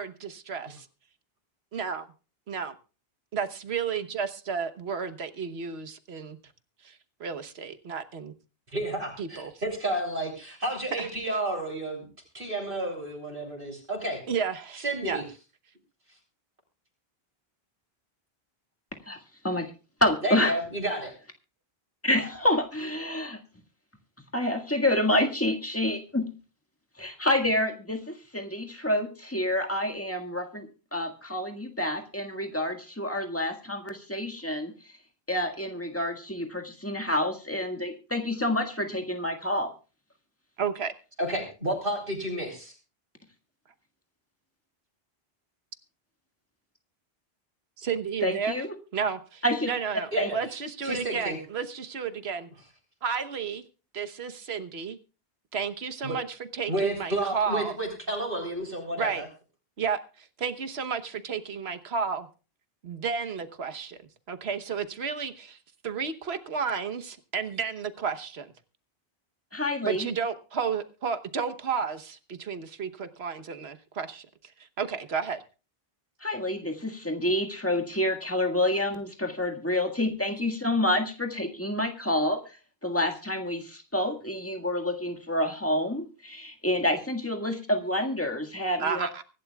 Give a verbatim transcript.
distress. No, no. That's really just a word that you use in real estate, not in yeah. people. It's kind of like, how's your A P R or your T M O or whatever it is. Okay. Yeah. Sydney. Yeah. Oh my. Oh, there you go. You got it. I have to go to my cheat sheet. Hi there, this is Cindy Trotier. I am refer- uh, calling you back in regards to our last conversation uh, in regards to you purchasing a house, and uh, thank you so much for taking my call. Okay. Okay, what part did you miss? Cindy, you Thank there? you. No, I should, no, no, no. Yeah, Let's just do it again. Thinking. Let's just do it again. Hi, Lee. This is Cindy. Thank you so with, much for taking with my Bla- call. With, with Keller Williams or whatever. Right. Yeah. Thank you so much for taking my call. Then the question. Okay. So it's really three quick lines and then the question. Hi, Lee. But you don't po- po- don't pause between the three quick lines and the question. Okay. Go ahead. Hi, Lee. This is Cindy Trotier, Keller Williams, Preferred Realty. Thank you so much for taking my call. The last time we spoke, you were looking for a home, and I sent you a list of lenders. Have you? Uh,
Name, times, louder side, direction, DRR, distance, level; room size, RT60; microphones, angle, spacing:
voice 1, 0.0-0.7 1.7-2.1 2.5-2.7 3.3-6.4 6.8-8.3 9.2-9.5 11.0-11.1 14.3-15.2 40.6-40.9 47.8-48.6 48.9-52.5 53.0-53.6 53.9-55.0 55.5-56.3 56.5-57.7 59.0-59.2 59.8-62.3 62.8-64.0 64.3-65.6 65.8-68.5 69.8-74.3 74.8-75.4 88.8-89.2, right 6 dB, 90° right, 9 dB, 1.3 m, -32 dB
voice 2, 8.7-12.1 12.3-14.2 14.8-15.2 20.2-21.1 41.2-42.7 50.1-50.4 50.8-51.4 56.0-56.2 56.7-59.3, right 1 dB, 60° right, -1 dB, 3.5 m, -31 dB
voice 3, 20.0-20.6 22.0-23.4 24.3-26.3 27.0-34.7 35.3-39.7 48.2-48.7 49.4-49.7 50.2-50.3 69.5-70.1 76.2-82.4 82.8-89.1, left 1 dB, 15° left, 3 dB, 1.8 m, -28 dB
24.5 x 11.5 x 2.3 m, 0.34 s
omnidirectional pair, 1.0 m